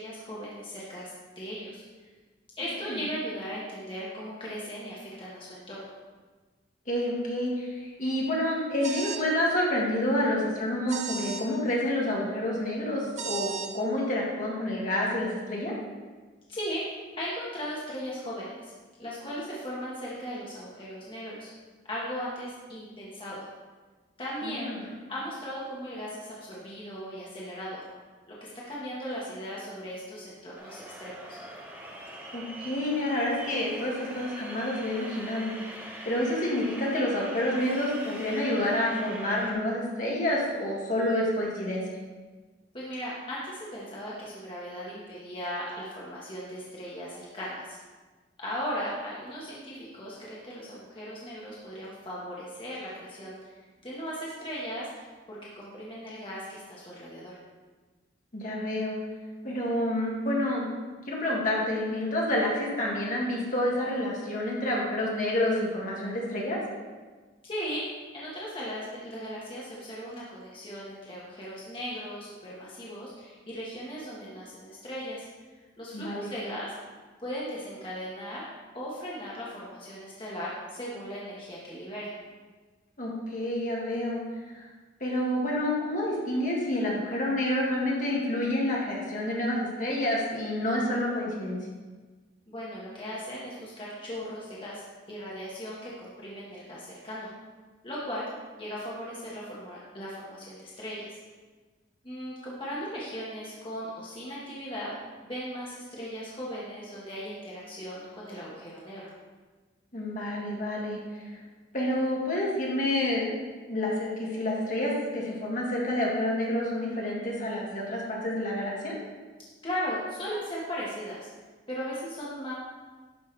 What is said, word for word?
historias jóvenes cerca de ellos. Esto llega a ayudar a entender cómo crecen y afectan a su entorno. Okey, okey. Y bueno, eh, ¿James Webb ha sorprendido a los astrónomos sobre cómo crecen los agujeros negros o cómo interactúan con el gas de las estrellas? Sí, ha encontrado estrellas jóvenes, las cuales se forman cerca de los agujeros negros, algo antes impensado. También Ah, ha mostrado cómo el gas es absorbido y acelerado, lo que está cambiando las ideas sobre estos entornos extremos. okey, mira, la verdad es que todas esas cosas jamás las había imaginado. Pero, ¿eso significa que los agujeros negros podrían ayudar a formar nuevas estrellas o solo es coincidencia? Pues mira, antes se pensaba que su gravedad impedía la formación de estrellas cercanas. Ahora, algunos científicos creen que los agujeros negros podrían favorecer la creación de nuevas estrellas porque comprimen el gas que está a su alrededor. Ya veo. Pero, mm, bueno, quiero preguntarte, ¿en otras galaxias también han visto esa relación entre agujeros negros y formación de estrellas? Sí, en otras galas- en las galaxias se observa una conexión entre agujeros negros supermasivos y regiones donde nacen estrellas. Los flujos Vale. de gas pueden desencadenar o frenar la formación estelar según la energía que liberen. Ok, ya veo. Pero bueno, ¿cómo distingues si el agujero negro realmente influye en la creación de nuevas estrellas y no es solo coincidencia? Bueno, lo que hacen es buscar chorros de gas y radiación que comprimen el gas cercano, lo cual llega a favorecer la, forma- la formación de estrellas. Mm, comparando regiones con o sin actividad, ven más estrellas jóvenes donde hay interacción con el agujero negro. Vale, vale. Pero, ¿puedes decirme las, que si las estrellas que se forman cerca de agujeros negros son diferentes a las de otras partes de la galaxia? Claro, suelen ser parecidas, pero a veces son más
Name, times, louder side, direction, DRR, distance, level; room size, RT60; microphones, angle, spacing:
voice 1, 0.0-1.8 2.6-5.9 16.5-16.8 17.2-18.7 19.0-21.5 21.9-23.5 24.2-27.8 28.3-31.4 42.7-47.8 48.4-53.5 53.8-57.4 67.4-67.8 68.1-75.2 75.8-76.7 77.2-78.5 78.7-82.1 92.5-97.3 97.8-98.3 98.6-101.1 102.0-104.9 105.2-109.1 119.6-121.3 121.7-122.5, equal, 25° left, -7 dB, 1.5 m, -37 dB
voice 2, 6.9-15.7 24.4-24.9 32.3-35.5 36.1-41.8 58.3-59.0 59.4-60.7 61.1-66.6 75.9-76.3 83.0-84.2 84.5-84.6 85.0-91.6 109.9-111.2 111.7-113.3 113.7-119.0, left 1 dB, 45° left, -4 dB, 1.7 m, -28 dB
Air horn, 8.8-9.3 10.9-11.4 13.2-13.7, right 6 dB, 40° right, 0.8 m, -35 dB
sound 1, 30.5-39.5, right 1 dB, 10° right, 1.0 m, -42 dB
11.5 x 6.0 x 3.4 m, 1.4 s
head